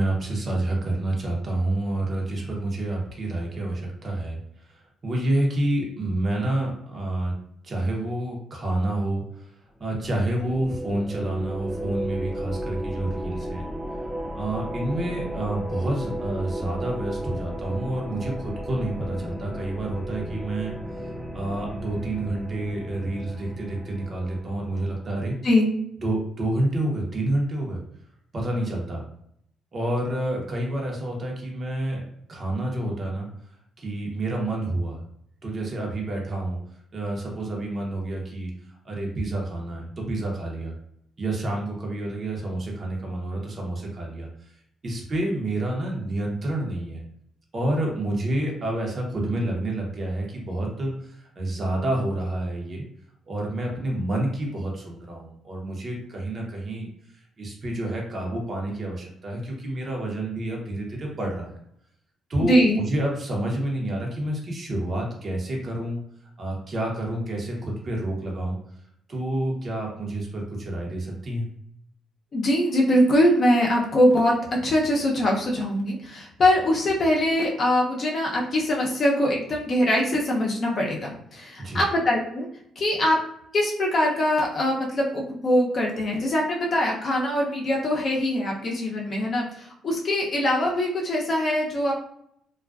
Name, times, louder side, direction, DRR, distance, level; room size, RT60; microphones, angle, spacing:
voice 1, 0.0-4.4 4.7-7.3 7.6-9.5 9.8-13.7 14.3-21.0 21.3-25.4 26.0-27.8 28.3-29.0 29.7-32.0 32.3-33.3 33.8-35.0 35.4-36.6 36.9-38.5 38.8-40.7 41.2-44.5 44.8-47.0 47.5-52.8 53.3-56.9 57.4-61.6 62.3-66.0 66.4-68.6 69.1-71.5 81.6-81.8, right 1 dB, 40° right, -1 dB, 0.8 m, -28 dB
sound 1, 9.8-25.2, equal, 5° left, 0.5 m, -34 dB
voice 2, 62.4-62.8 72.3-82.5 82.8-83.2 83.5-91.9, left 1 dB, 45° left, -2 dB, 0.6 m, -22 dB
2.3 x 2.2 x 2.4 m, 0.72 s
cardioid pair, 90°, 0 cm